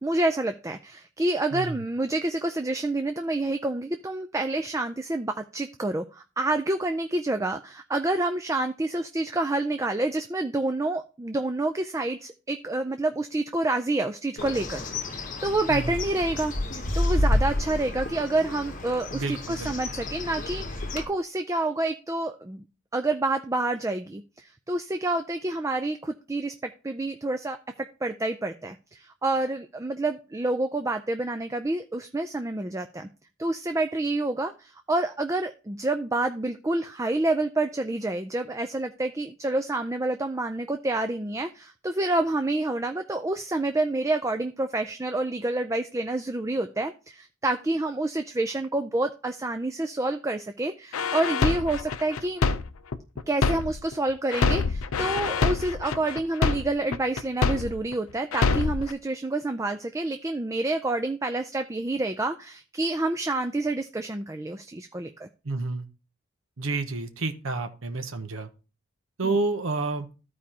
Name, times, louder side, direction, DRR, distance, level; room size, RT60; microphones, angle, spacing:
voice 1, 0.0-14.8 15.1-22.6 22.9-26.5 26.8-27.6 28.0-33.1 33.4-52.4 53.3-65.3 69.2-69.4, right 2 dB, 15° right, 7 dB, 0.4 m, -28 dB
Bird, 14.4-21.0, left 1 dB, 35° left, 1.0 m, -30 dB
voice 2, 19.1-19.7 65.4-65.8 66.6-68.5 69.2-70.1, right 3 dB, 75° right, 7 dB, 0.9 m, -29 dB
sound 1, 50.9-53.9 54.3-57.9 58.3-58.9, left 4 dB, 90° left, 0.6 m, -25 dB
14.0 x 4.8 x 2.9 m, 0.33 s
head